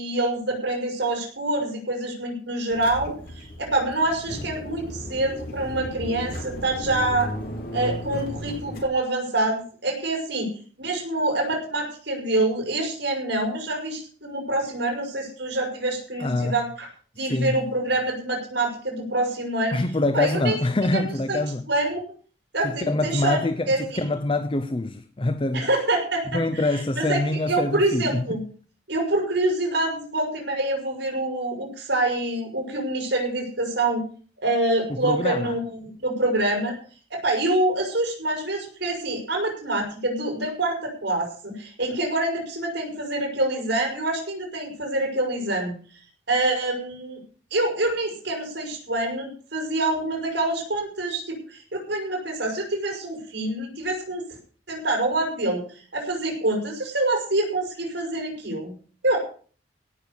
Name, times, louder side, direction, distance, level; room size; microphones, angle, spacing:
voice 1, 0.0-7.3 7.7-10.5 10.8-16.9 17.1-19.8 20.1-20.6 20.9-21.4 21.7-22.0 22.5-23.4 23.7-24.0 25.5-26.6 27.0-27.2 27.5-28.4 28.9-34.0 34.4-36.7 37.1-45.7 46.3-47.2 47.5-54.2 54.7-55.6 55.9-58.7 59.0-59.2, right 2 dB, 70° right, 5.8 m, -26 dB
sound 1, 2.7-8.9, equal, 55° left, 4.4 m, -35 dB
voice 2, 16.2-16.6 17.2-17.6 19.7-21.6 22.6-25.7 26.3-28.4 34.9-35.6, left 2 dB, 30° left, 0.6 m, -25 dB
17.5 x 6.7 x 7.0 m
head